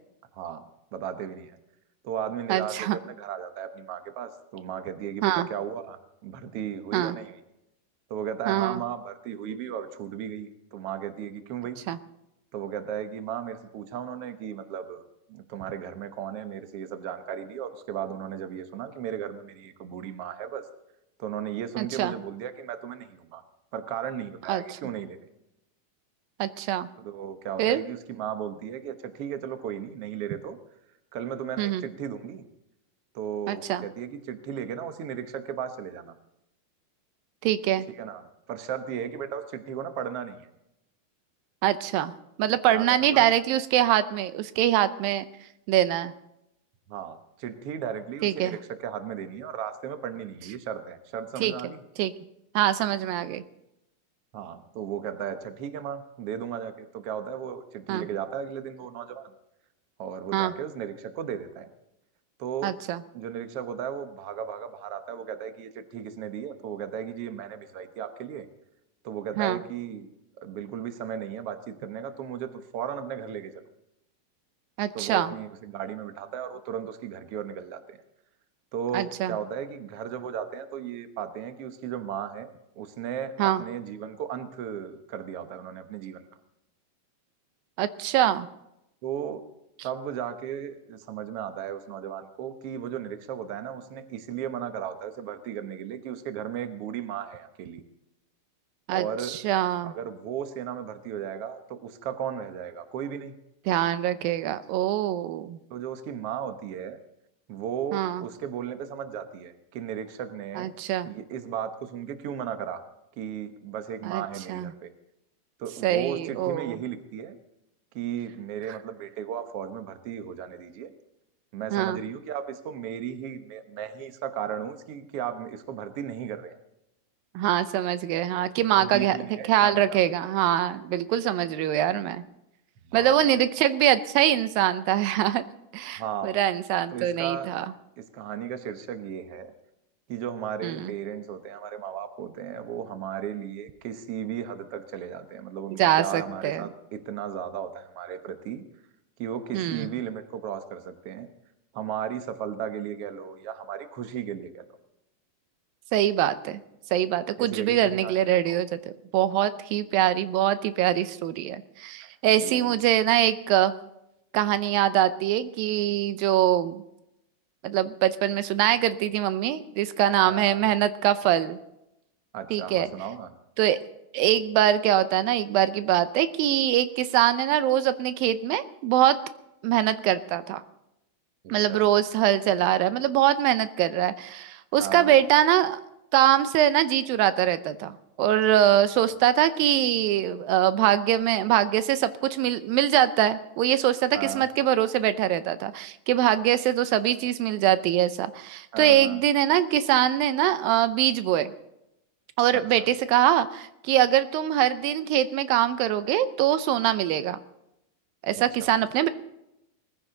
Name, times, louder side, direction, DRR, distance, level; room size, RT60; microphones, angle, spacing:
voice 1, 0.3-0.6 0.9-1.5 2.0-7.4 8.1-11.8 12.5-15.0 15.3-20.6 21.2-23.4 23.7-25.2 27.0-30.6 31.1-32.4 33.1-36.1 37.9-38.2 38.5-40.5 42.7-43.3 46.9-51.8 54.3-59.3 60.0-61.7 62.4-62.7 63.1-68.4 69.0-70.1 70.4-73.6 74.9-78.0 78.7-86.2 89.0-89.4 89.8-97.8 98.9-99.3 99.8-103.4 105.7-107.0 107.5-110.7 111.0-112.8 113.2-114.9 115.6-117.4 117.9-120.9 121.5-126.6 128.6-130.0 132.9-133.2 136.0-136.3 136.9-137.5 138.0-139.5 140.1-148.6 149.2-151.3 151.7-154.6 157.4-158.1 158.5-158.6 162.0-162.1 162.4-162.8 170.3-170.7 172.3-173.3 181.4-181.9 184.8-185.1 188.9-189.1 194.1-194.5 198.7-199.2 202.5-202.9 208.4-208.7, right 9 dB, 60° right, 8 dB, 1.6 m, -35 dB
voice 2, 2.5-3.0 5.2-5.5 6.9-7.2 8.5-8.8 11.9-12.0 21.8-22.1 24.5-24.6 26.4-26.9 27.6-27.8 31.6-31.8 33.5-33.8 37.4-37.9 41.6-42.1 42.4-45.3 45.7-46.1 48.2-48.6 51.4-51.5 52.0-52.1 52.6-53.4 57.9-58.0 60.3-60.5 62.6-63.0 69.4-69.6 74.8-75.3 78.9-79.3 83.4-83.6 87.8-88.5 98.9-99.9 103.7-105.6 107.9-108.2 110.6-111.1 114.0-114.2 114.5-114.7 115.8-116.8 121.7-122.0 127.4-129.2 129.5-132.2 132.9-135.4 135.7-137.7 140.6-140.9 145.8-146.6 149.5-149.9 155.9-156.6 156.9-158.8 159.1-163.7 164.3-166.8 167.6-171.6 172.5-172.9 173.6-173.8 174.1-179.2 179.6-180.6 181.5-185.8 186.1-201.5 202.4-207.4 208.2-209.1, right 12 dB, 90° right, 13 dB, 2.5 m, -23 dB
20.5 x 15.0 x 3.9 m, 0.85 s
omnidirectional pair, 4.0 m